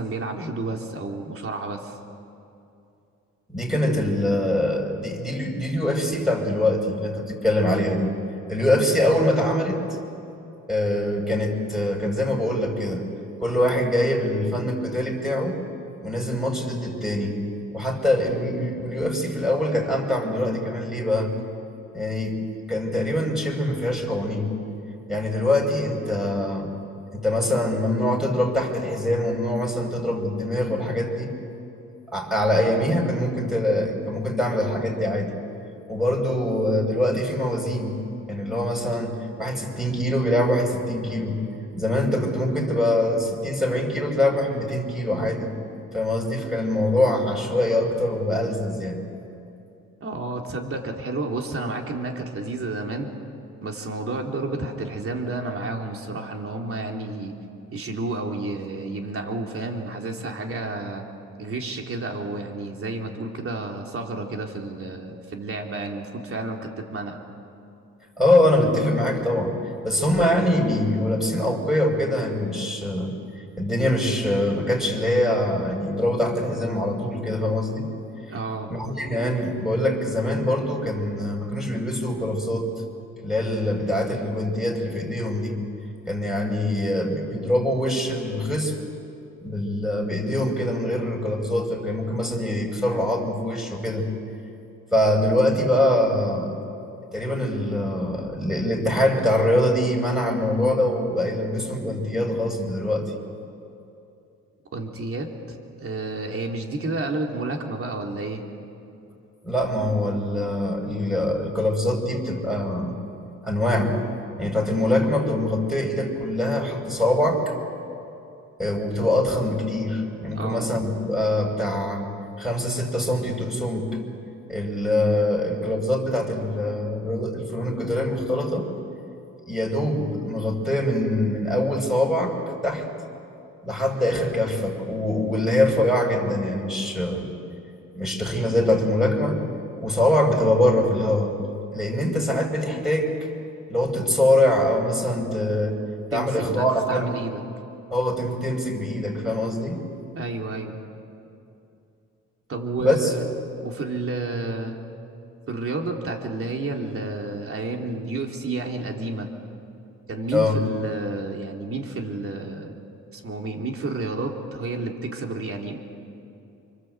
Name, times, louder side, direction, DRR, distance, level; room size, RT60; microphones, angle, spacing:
voice 1, 0.0-2.0 50.0-53.1 53.6-57.3 57.7-61.0 61.4-67.2 78.3-78.7 104.7-105.3 105.8-108.4 120.3-120.7 146.1-147.4 150.1-150.8 152.5-153.3 153.6-154.8 155.5-159.3 160.1-162.8 163.1-165.8, right 2 dB, 45° right, 2 dB, 3.6 m, -30 dB
voice 2, 3.5-8.1 8.5-9.8 10.7-13.0 13.4-15.6 16.0-17.4 17.7-21.3 21.9-22.4 22.7-24.6 25.1-26.7 27.1-31.3 32.1-35.3 35.9-38.0 38.3-41.4 41.7-45.5 45.9-49.0 68.2-69.5 69.8-73.1 73.6-77.9 78.7-82.7 83.2-85.6 86.1-88.7 89.4-94.1 94.9-96.6 97.1-103.1 109.4-113.0 113.4-114.0 114.4-117.5 118.6-122.1 122.4-123.9 124.5-128.7 129.5-132.3 132.6-132.9 133.6-137.2 138.0-139.4 139.8-141.3 141.7-143.1 143.7-145.8 146.1-147.1 147.9-149.8 152.8-153.1 160.3-160.6, left 1 dB, ahead, 1 dB, 6.1 m, -23 dB
27.5 x 24.5 x 8.1 m, 2.7 s
cardioid pair, 90°, 30 cm